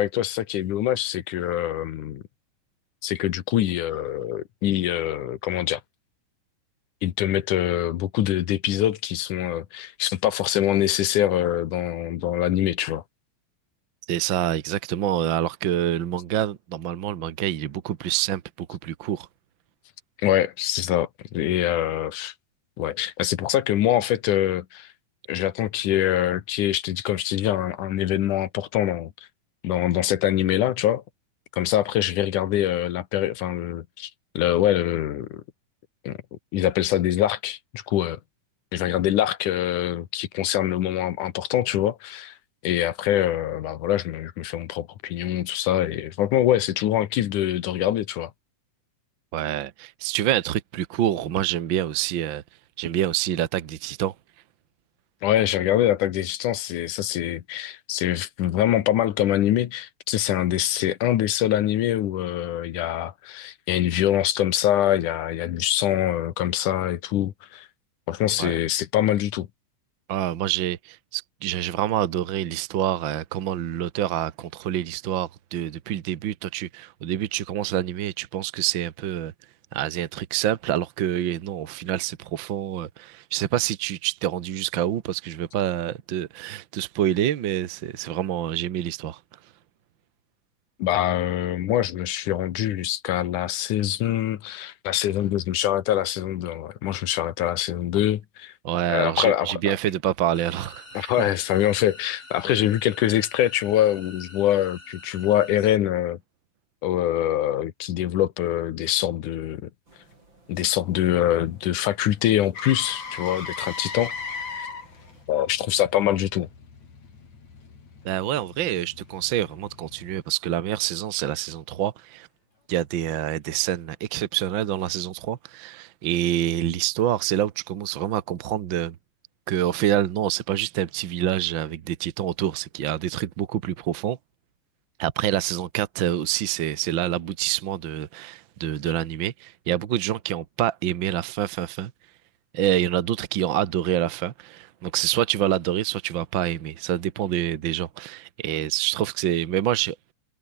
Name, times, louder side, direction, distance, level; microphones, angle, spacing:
voice 1, 0.0-2.2 3.0-5.8 7.0-13.0 20.2-22.3 22.8-24.9 25.3-29.1 29.6-31.0 31.6-34.1 34.4-35.4 36.0-36.2 36.5-38.2 38.7-42.3 42.6-48.3 55.2-67.7 68.1-69.5 90.8-98.5 98.9-99.5 100.9-106.2 106.8-109.7 110.5-114.1 114.6-114.7 115.3-116.5, left 12 dB, 80° left, 2.8 m, -24 dB
voice 2, 14.1-19.3 49.3-52.4 52.8-54.1 68.4-68.5 70.1-79.3 79.7-89.2 98.6-101.3 118.0-122.3 122.7-128.9 129.5-134.2 135.0-141.9 142.5-149.9, right 12 dB, 60° right, 1.3 m, -26 dB
sound 1, 100.3-105.8, left 2 dB, 15° left, 3.7 m, -46 dB
sound 2, 109.9-115.3, right 2 dB, 35° right, 8.6 m, -57 dB
Motor vehicle (road), 112.5-120.5 124.8-124.9, left 5 dB, 60° left, 5.8 m, -39 dB
omnidirectional pair, 3.6 m